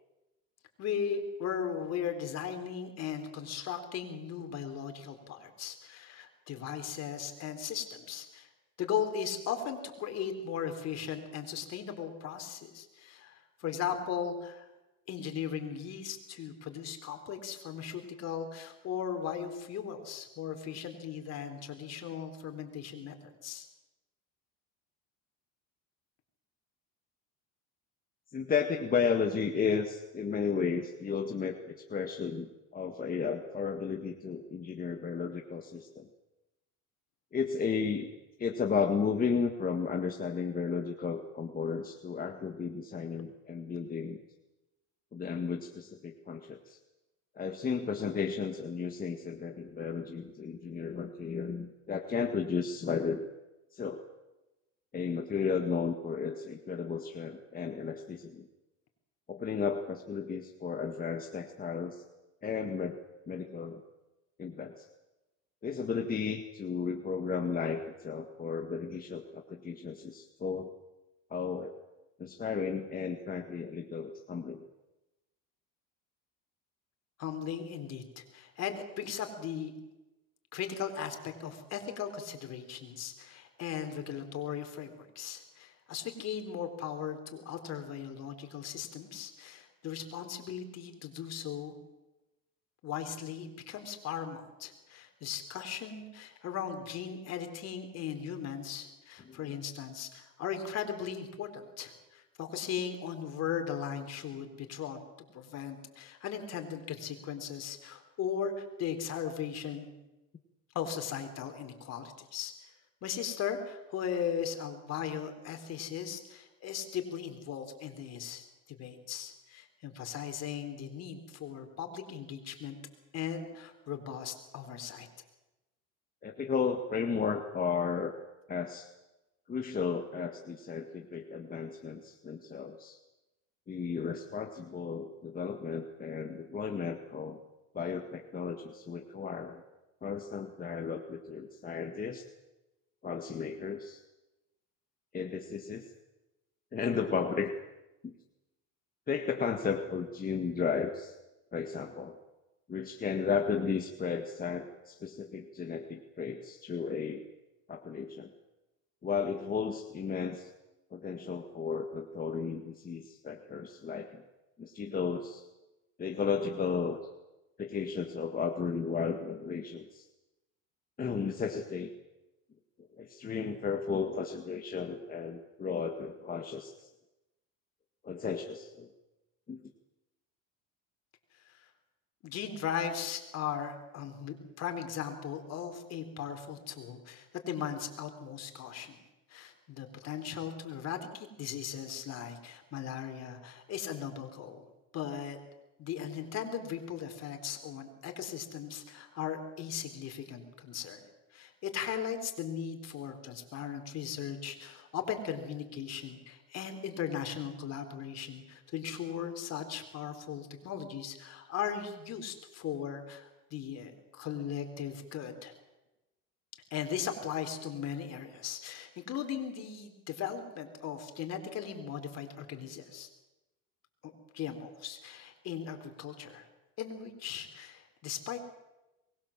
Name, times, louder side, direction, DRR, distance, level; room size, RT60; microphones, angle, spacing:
voice 1, 0.8-8.5 8.8-14.7 15.1-23.7 77.2-79.7 80.5-91.8 92.8-105.1 105.3-109.9 110.7-112.7 113.0-122.8 123.1-125.1 181.5-181.6 182.2-189.0 189.3-194.7 194.9-195.4 195.8-201.0 201.3-215.5 216.7-223.1 224.0-226.5 226.8-228.4, left 8 dB, 50° left, 6 dB, 4.3 m, -38 dB
voice 2, 28.3-36.1 37.3-38.1 38.4-44.2 45.1-46.8 47.4-53.3 53.7-54.0 54.9-58.5 59.3-62.0 62.4-63.0 63.3-63.8 64.4-64.9 65.6-70.7 71.3-71.7 72.2-74.6 99.3-99.5 126.2-128.1 128.5-128.9 129.5-133.0 133.7-137.4 137.7-139.6 140.0-142.2 143.0-144.0 145.1-145.9 146.7-147.5 148.0-148.1 149.1-151.1 151.5-152.2 152.7-157.2 157.7-158.3 159.0-160.5 160.9-164.2 164.6-165.5 166.0-167.0 167.6-170.1 171.0-171.9 173.0-176.9 178.0-178.9 179.5-179.6, left 6 dB, 25° left, 4 dB, 1.8 m, -34 dB
23.5 x 21.0 x 7.5 m, 1.0 s
supercardioid pair, 115°, 32 cm